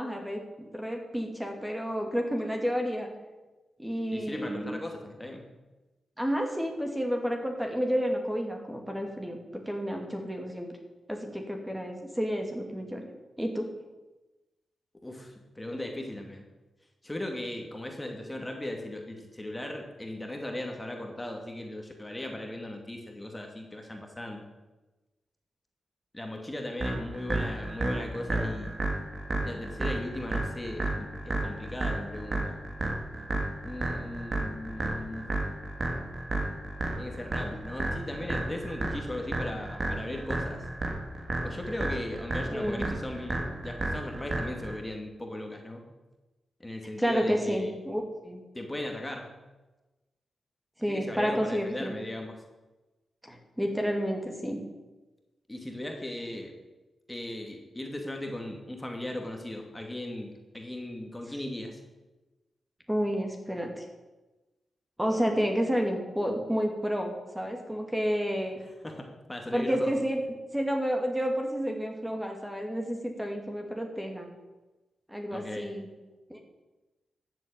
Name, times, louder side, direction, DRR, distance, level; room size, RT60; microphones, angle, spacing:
voice 1, 0.0-3.1 3.8-4.8 6.2-10.7 11.1-13.1 13.4-13.7 42.5-42.9 47.0-48.4 50.8-52.0 53.2-54.6 62.9-63.9 65.0-68.6 69.5-70.2 70.5-74.3 75.1-75.9 76.3-76.4, equal, 5° right, 2 dB, 2.5 m, -30 dB
voice 2, 4.1-5.4 15.0-16.4 17.0-24.5 26.1-28.8 29.4-32.6 33.6-35.3 36.9-40.7 41.4-45.9 46.6-47.7 48.5-49.3 50.9-52.4 55.5-56.5 57.1-61.8 68.6-69.9 75.3-75.7, left 1 dB, 15° left, 2 dB, 2.4 m, -37 dB
sound 1, 26.8-44.8, right 2 dB, 40° right, 3.1 m, -32 dB
13.5 x 7.9 x 9.0 m, 1.1 s
cardioid pair, 80°, 0 cm